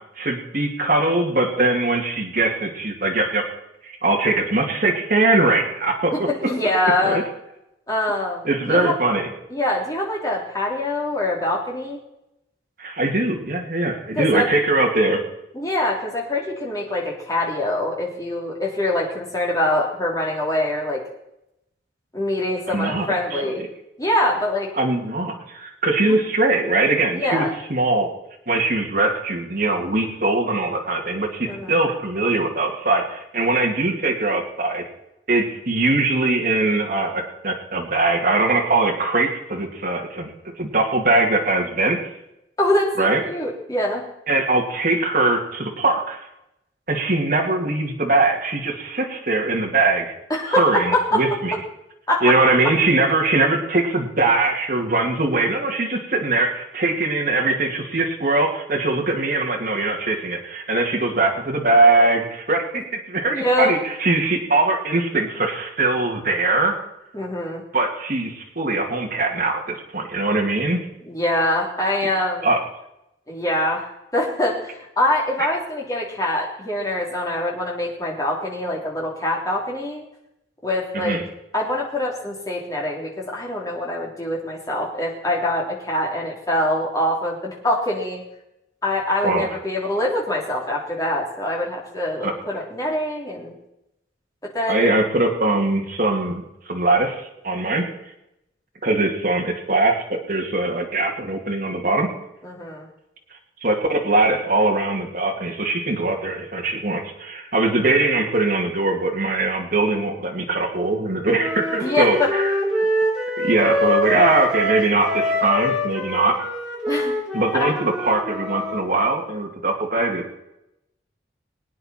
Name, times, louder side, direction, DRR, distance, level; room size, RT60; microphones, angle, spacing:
voice 1, 0.2-3.4 3.8-6.1 7.0-7.2 8.4-9.3 12.8-15.2 22.7-23.7 24.8-27.4 27.7-28.1 28.5-34.9 35.3-40.3 40.6-42.0 43.0-43.2 44.3-46.3 46.9-50.1 50.6-51.5 52.2-66.8 67.7-70.8 72.4-72.6 75.4-75.5 80.9-81.2 89.2-89.5 92.2-92.3 94.7-97.9 98.8-102.1 103.6-112.5 112.8-112.9 113.4-116.3 117.3-120.2, right 2 dB, 50° right, 0 dB, 2.3 m, -21 dB
voice 2, 6.4-7.2 7.9-9.0 9.5-12.0 14.1-14.5 15.5-21.0 22.1-23.6 24.0-24.7 26.0-26.2 27.1-27.5 31.5-31.8 42.6-44.0 50.3-51.2 52.1-52.3 63.3-63.7 67.1-67.6 71.1-72.5 73.3-73.8 74.1-80.1 80.6-81.2 81.5-88.2 88.8-93.5 94.5-94.9 102.4-102.9 111.8-112.3 116.9-117.1 117.5-117.7, left 1 dB, 20° left, -3 dB, 3.3 m, -24 dB
Wind instrument woodwind instrument, 111.4-118.8, left 1 dB, 5° right, 3.6 m, -24 dB
23.0 x 9.3 x 4.4 m, 0.85 s
head